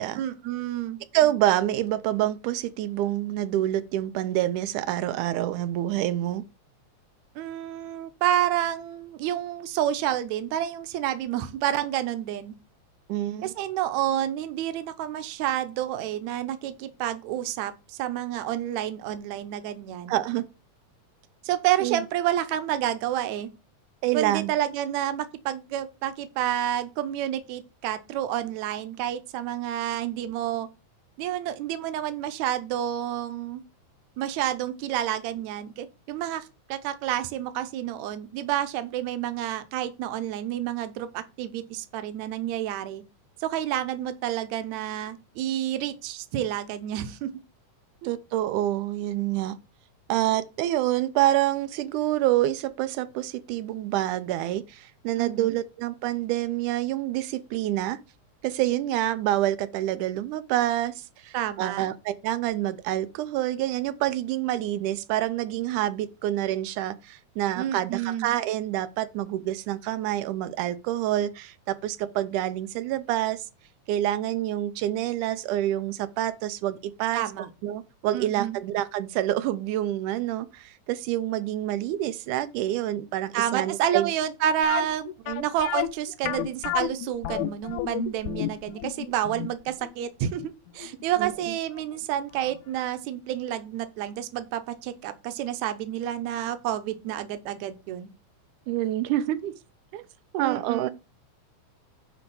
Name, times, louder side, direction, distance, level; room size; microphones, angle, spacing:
voice 1, 0.2-1.0 7.4-12.5 13.4-20.2 21.4-23.5 24.1-30.7 31.2-33.6 34.2-43.0 43.4-47.3 48.0-48.1 55.2-55.5 61.3-61.9 67.6-68.3 77.1-77.5 78.1-78.6 83.3-85.1 85.4-90.4 90.7-98.1 100.4-100.9, right 11 dB, 75° right, 2.1 m, -29 dB
voice 2, 1.1-6.4 13.1-13.5 20.1-20.4 21.8-22.0 24.0-24.5 48.0-49.6 50.1-58.0 58.4-73.5 73.9-77.2 77.6-84.1 85.3-85.4 91.2-91.3 98.7-99.5 99.9-100.1 100.3-100.9, right 13 dB, 90° right, 2.2 m, -27 dB
sound 1, 84.6-91.5 91.8-91.9 92.4-92.6 92.8-92.9, left 13 dB, 85° left, 2.1 m, -32 dB
10.0 x 3.4 x 6.9 m
omnidirectional pair, 3.5 m